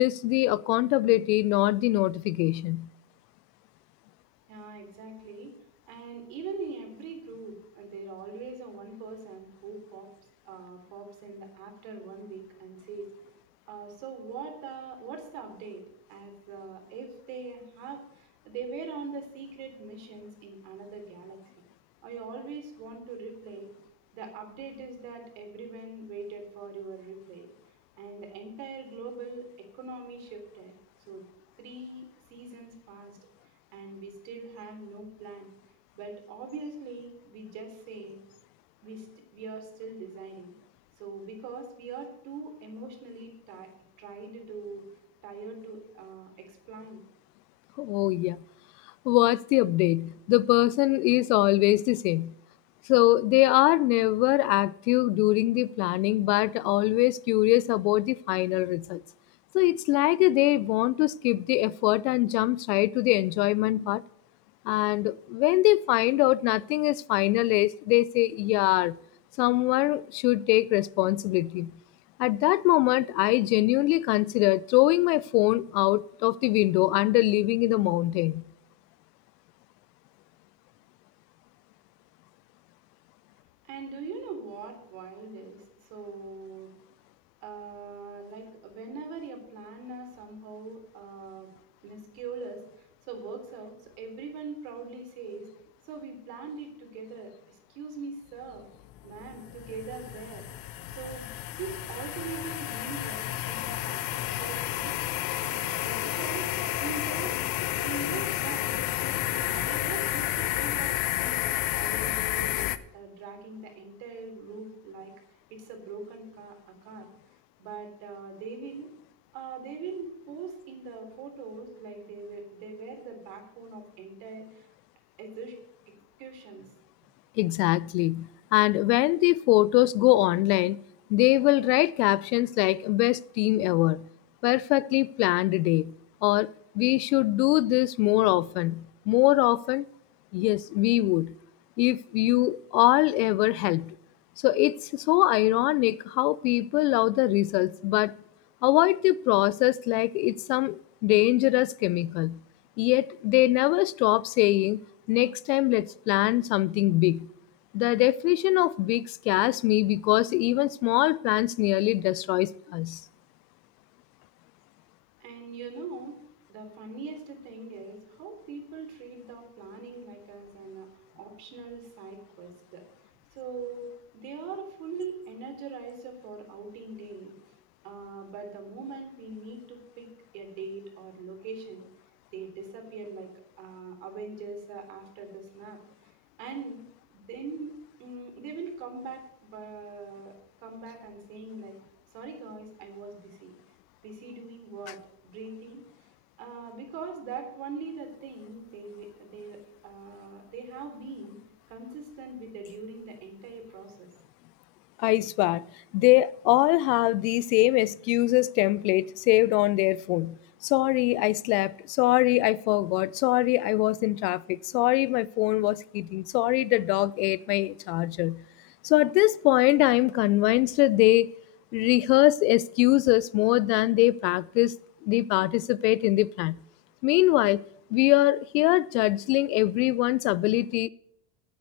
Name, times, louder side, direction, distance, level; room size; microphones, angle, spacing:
voice 1, 0.0-2.9 47.8-48.4 49.1-52.3 52.9-59.0 59.5-64.0 64.6-69.0 69.4-71.8 72.2-78.5 127.4-130.8 131.1-134.1 134.4-135.9 136.2-139.9 140.3-141.4 141.8-143.9 144.4-148.1 148.6-152.4 152.8-154.8 155.1-157.3 157.7-163.0 205.0-205.6 205.9-218.4 218.8-221.3 221.7-224.7 225.0-226.6 227.0-227.6 227.9-230.9, left 18 dB, 90° left, 0.6 m, -23 dB
voice 2, 4.5-5.6 5.9-10.1 10.5-13.1 13.7-21.4 22.0-23.7 24.1-27.5 28.0-30.7 31.1-31.2 31.6-33.3 33.7-35.5 35.9-38.2 38.8-40.5 41.0-43.7 44.0-44.9 45.2-47.0 83.7-86.7 87.4-91.5 91.8-95.5 95.8-98.7 99.0-100.5 101.0-101.3 101.6-105.0 105.5-106.5 106.8-107.4 107.8-108.9 109.3-115.1 115.5-117.1 117.6-118.9 119.3-124.7 125.2-125.6 125.9-126.7 165.2-166.2 166.5-172.8 173.3-177.3 177.8-181.9 182.3-183.3 183.6-186.1 186.4-186.8 187.1-191.8 192.1-193.5 194.0-195.8 196.4-201.4 201.7-204.1, right 4 dB, 75° right, 3.7 m, -42 dB
sound 1, 98.9-112.8, left 14 dB, 50° left, 0.8 m, -31 dB
9.6 x 8.8 x 8.0 m
cardioid pair, 140°, 46 cm